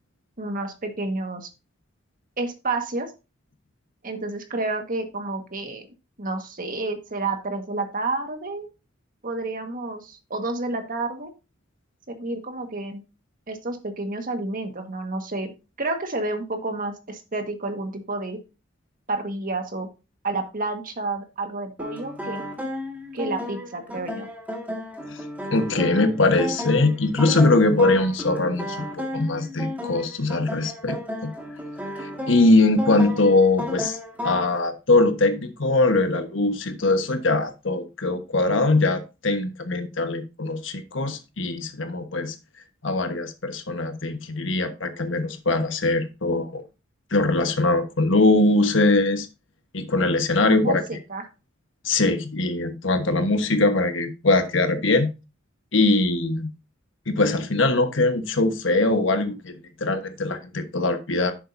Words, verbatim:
unos pequeños espacios. Entonces creo que como que, no sé, será tres de la tarde, podríamos, o dos de la tarde, servir como que estos pequeños alimentos, ¿no? No sé, creo que se ve un poco más estético algún tipo de parrillas o a la plancha, algo de pollo, que, que la pizza, creo yo. Ok, me parece. Incluso creo que podríamos ahorrarnos un poco más de costos al respecto. Y en cuanto pues a todo lo técnico, lo de la luz y todo eso, ya todo quedó cuadrado, ya técnicamente hablé con los chicos y se llamó pues a varias personas de ingeniería para que al menos puedan hacer todo lo relacionado con luces y con el escenario para que Música. sí, y en cuanto a la música para que pueda quedar bien y, y pues al final no quede un show feo o algo que literalmente la gente pueda olvidar.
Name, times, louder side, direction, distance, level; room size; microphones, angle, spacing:
voice 1, 0.4-1.5 2.4-3.1 4.0-5.8 6.2-8.7 9.2-11.3 12.1-13.0 13.5-15.5 15.8-18.4 19.1-19.9 20.2-22.4 23.1-24.3 50.4-51.3, right 2 dB, 45° right, 1.6 m, -30 dB
sound 1, 21.8-34.6, left 1 dB, 10° right, 1.8 m, -34 dB
voice 2, 25.5-31.3 32.0-34.0 34.2-42.4 42.8-46.6 47.1-49.3 49.7-50.8 51.8-55.1 55.7-56.5 57.1-61.3, left 2 dB, 70° left, 1.3 m, -22 dB
11.0 x 7.6 x 2.6 m
head